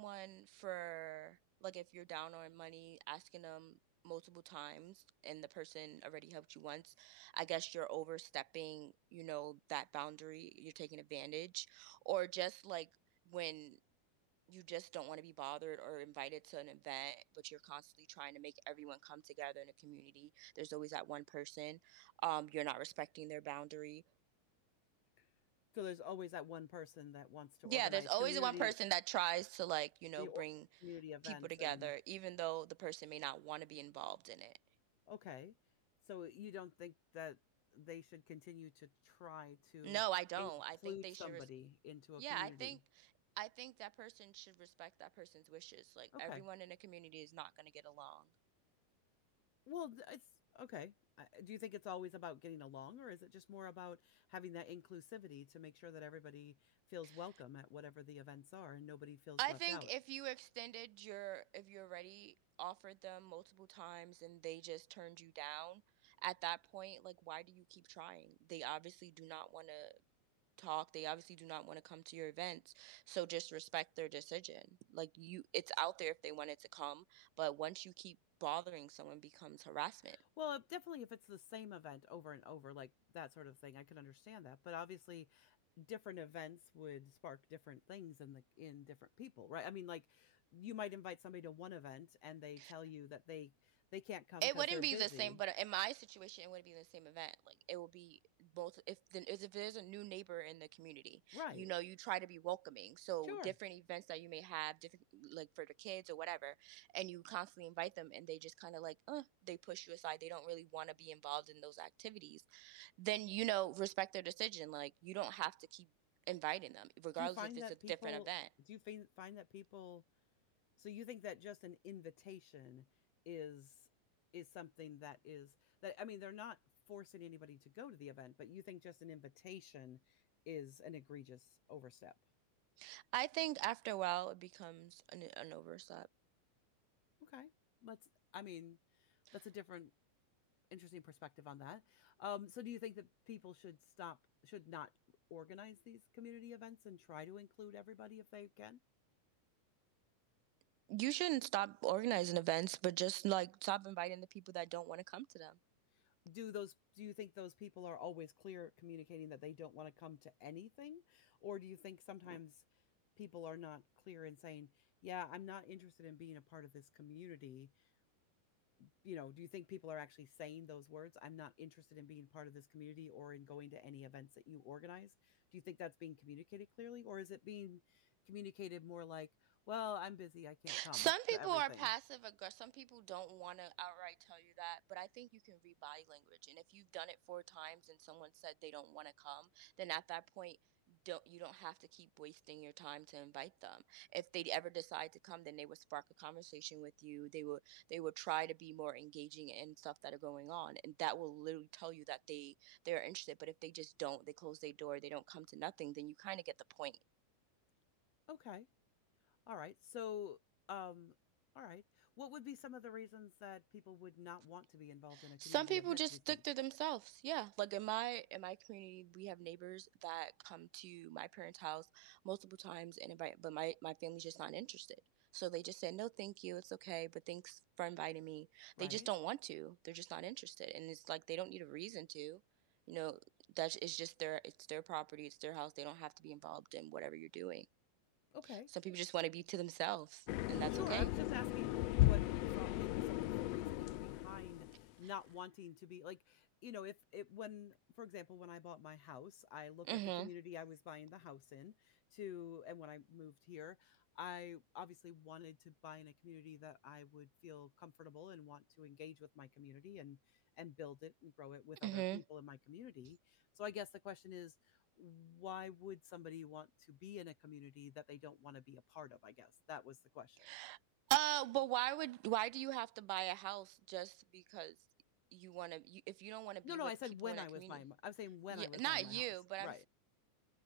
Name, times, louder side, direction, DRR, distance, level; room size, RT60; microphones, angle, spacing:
voice 1, 0.0-3.7 4.0-12.9 13.3-13.8 14.5-24.0 27.7-30.6 31.2-34.5 39.8-41.4 42.2-43.1 43.4-48.2 59.4-70.0 70.6-74.6 74.9-80.2 92.6-92.7 94.4-115.9 116.3-117.5 117.9-118.5 132.8-136.1 139.3-139.4 150.9-155.6 180.7-190.6 191.1-207.0 215.1-225.0 225.3-232.4 232.9-233.2 233.6-237.7 238.5-241.1 249.9-250.3 261.8-262.2 270.4-270.8 271.1-274.8 275.3-276.8 277.2-277.7 278.5-279.9, right 18 dB, 85° right, 2.3 m, -43 dB
voice 2, 25.7-28.7 30.2-30.4 30.8-31.9 35.1-35.5 36.1-37.4 37.7-40.0 40.4-40.5 40.8-42.8 46.1-46.5 49.7-50.2 50.5-59.9 80.4-95.4 101.3-101.7 103.3-103.5 117.2-118.3 118.7-120.0 120.8-122.9 123.3-123.8 124.3-125.5 125.8-126.6 126.9-130.0 130.5-132.1 137.2-137.5 137.8-138.0 138.3-138.8 139.3-139.9 140.7-144.2 144.4-144.9 145.3-148.8 156.3-162.6 163.2-164.7 165.0-167.7 168.8-179.3 179.7-181.9 208.3-208.7 209.5-210.4 210.7-211.2 211.6-216.0 216.3-216.4 228.8-229.1 238.3-238.7 240.5-260.2 260.6-264.5 265.0-270.4 276.6-279.3 279.6-279.9, left 10 dB, 60° left, 1.9 m, -49 dB
sound 1, 240.3-244.9, left 17 dB, 80° left, 1.4 m, -36 dB
open air
omnidirectional pair, 3.6 m